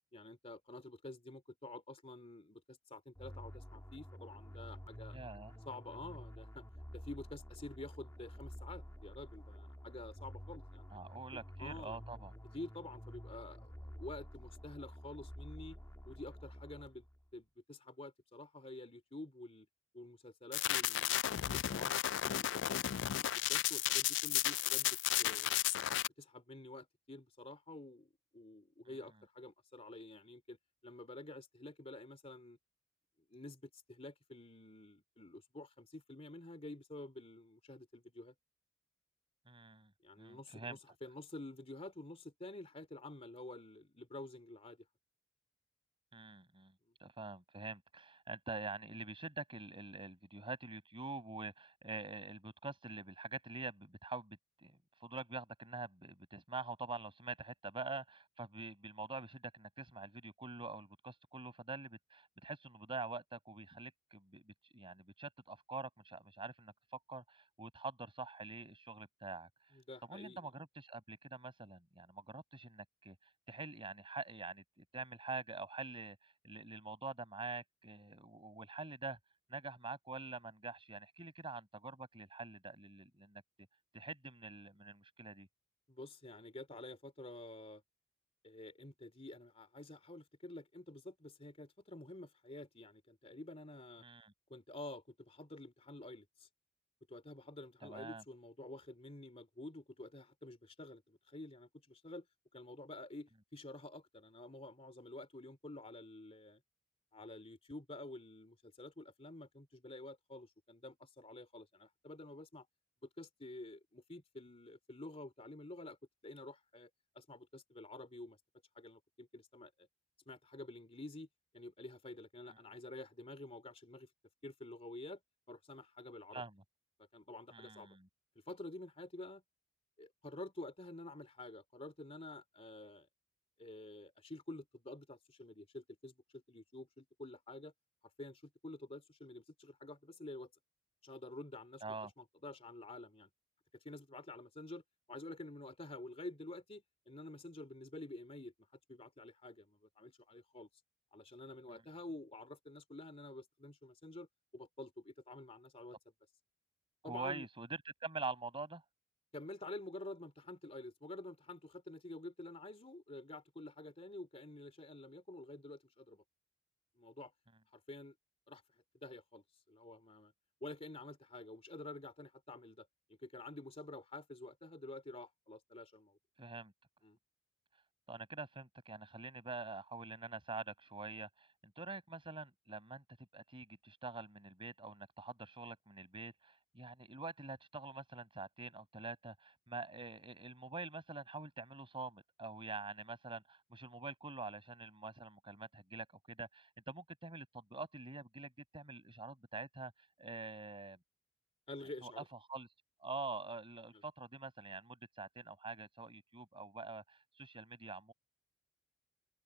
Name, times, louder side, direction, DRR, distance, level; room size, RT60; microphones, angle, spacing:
voice 1, 0.1-5.2 5.6-6.6 6.9-10.9 11.3-12.0 12.5-15.8 16.0-17.1 17.3-19.7 19.9-21.2 21.5-22.9 23.1-25.5 26.2-30.6 30.8-32.6 33.3-38.3 40.0-44.8 46.9-47.0 69.7-70.4 85.9-87.8 88.4-94.0 94.5-96.5 97.1-102.2 102.5-106.6 107.1-112.7 113.0-116.0 116.2-116.9 117.1-118.4 118.7-119.9 120.3-121.3 121.5-124.1 124.4-125.2 125.5-126.4 127.1-127.9 128.5-129.4 130.0-133.1 133.6-137.7 138.2-140.5 141.0-143.3 143.8-144.8 145.1-148.5 148.9-150.7 151.1-154.3 154.5-156.0 157.0-157.5 159.3-166.2 167.0-167.3 167.7-168.1 168.5-170.3 170.6-172.9 173.2-176.2 177.0-177.2 201.7-202.3 203.9-204.0, left 2 dB, 35° left, 3.0 m, -50 dB
Short bass, 3.2-17.3, equal, 15° left, 1.8 m, -51 dB
voice 2, 5.1-5.5 10.9-12.3 39.5-39.9 40.2-40.8 46.1-46.7 47.0-66.7 67.1-69.5 70.1-73.2 73.5-79.2 79.5-83.4 83.9-85.5 94.0-94.3 97.8-98.2 126.3-126.6 127.5-128.1 141.8-142.1 151.7-151.8 157.0-157.7 158.0-158.8 176.4-176.7 178.1-199.9 200.2-201.0 202.0-202.2 202.5-202.7 203.0-208.1, right 3 dB, 30° right, 6.3 m, -46 dB
sound 1, 20.5-26.1, left 13 dB, 70° left, 0.3 m, -34 dB
open air
head